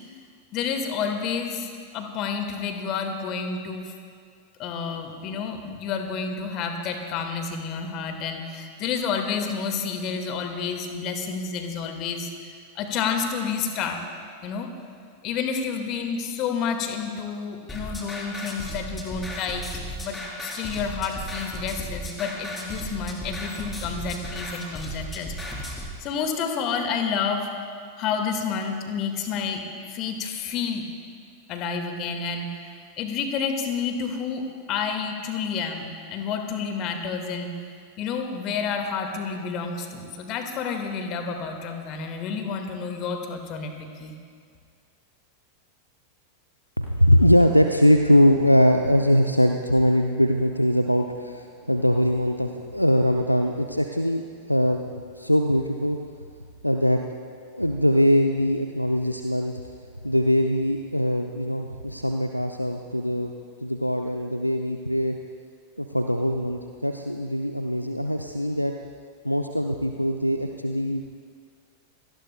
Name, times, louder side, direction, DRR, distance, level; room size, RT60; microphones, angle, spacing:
voice 1, 0.5-3.9 4.6-12.3 12.8-14.0 14.4-14.7 15.2-19.7 20.0-25.3 26.0-27.5 28.0-29.6 29.9-30.9 31.5-32.5 33.0-37.5 38.0-44.1, left 6 dB, 40° left, 5 dB, 1.8 m, -29 dB
sound 1, 17.7-25.9, equal, 10° left, 3.3 m, -35 dB
voice 2, 46.8-54.8 55.2-56.0 56.6-57.0 57.4-59.5 60.0-63.3 63.6-65.2 65.8-68.7 69.2-71.0, equal, 90° left, 5 dB, 0.6 m, -22 dB
28.0 x 18.5 x 2.2 m, 2.1 s
figure-of-eight pair, 90°, 0 cm